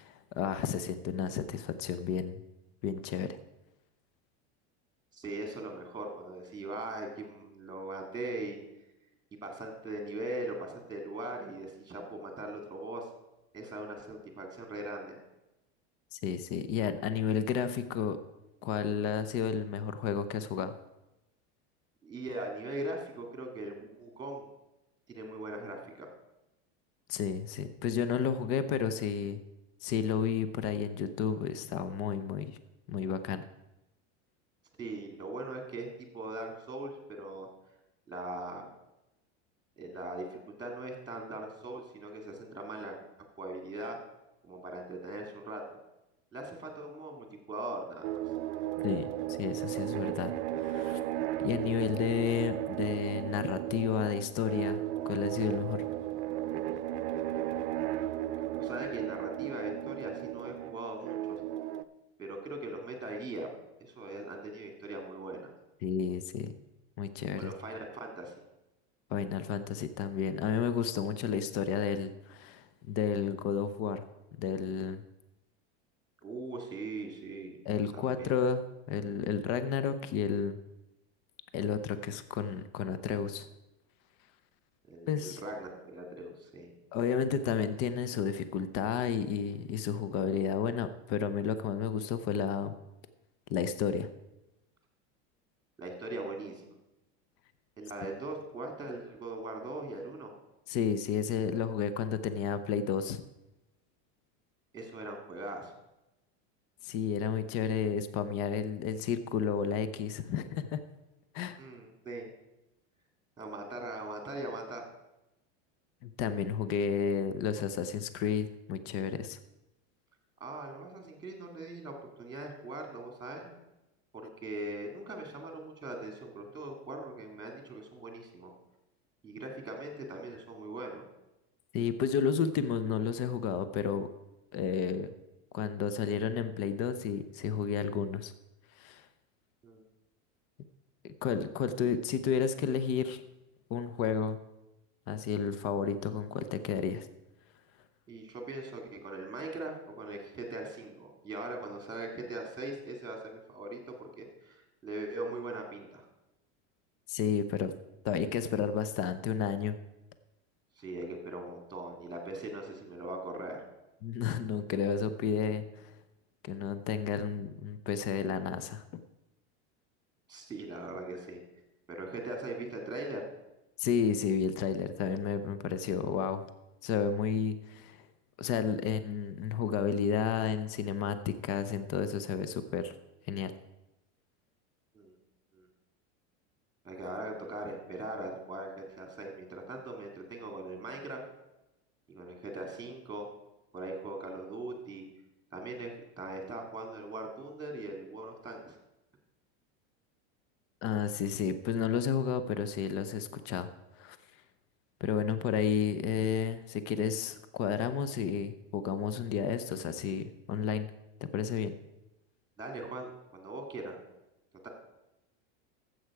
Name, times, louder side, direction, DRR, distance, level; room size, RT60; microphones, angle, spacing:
voice 1, 0.0-2.4 2.8-3.4 16.1-18.2 18.6-20.7 27.1-29.4 29.8-32.6 32.9-33.4 48.8-50.3 50.6-51.0 51.4-55.9 65.8-66.5 67.0-67.5 69.1-74.0 74.4-75.0 77.7-80.6 81.5-83.5 85.1-85.4 86.9-92.8 93.5-94.1 100.7-103.2 106.8-110.8 111.3-111.6 116.0-119.4 131.7-134.1 134.5-135.1 135.5-138.3 138.8-139.1 141.0-143.2 143.7-144.4 145.1-147.1 157.1-157.7 158.0-159.8 164.0-165.9 166.4-169.0 173.8-176.4 176.8-178.1 178.4-182.9 183.3-183.5 200.8-203.7 204.0-204.2 205.0-210.9 211.3-211.8, left 7 dB, 40° left, 12 dB, 0.6 m, -32 dB
voice 2, 5.1-8.6 9.4-13.1 13.5-15.2 22.0-24.5 25.1-26.1 34.8-37.5 38.1-38.7 39.8-43.0 43.4-44.0 44.4-45.6 46.3-48.2 58.6-61.4 62.2-63.5 63.8-65.5 67.3-68.3 76.2-77.6 77.9-78.3 84.9-86.7 95.8-96.8 97.8-100.3 104.7-105.7 111.6-112.3 113.4-114.9 120.4-123.5 124.1-128.5 129.2-131.0 139.6-139.8 148.1-156.1 160.8-163.6 170.3-171.4 171.9-173.2 184.9-185.1 185.5-185.7 186.8-191.2 192.1-193.3 193.7-195.0 195.5-198.8 212.6-214.0 214.6-214.7, right 2 dB, 10° right, 3 dB, 2.1 m, -40 dB
sound 1, 48.0-61.8, right 13 dB, 75° right, 0.6 m, -35 dB
13.0 x 7.9 x 4.8 m, 0.95 s
supercardioid pair, 145°, 35 cm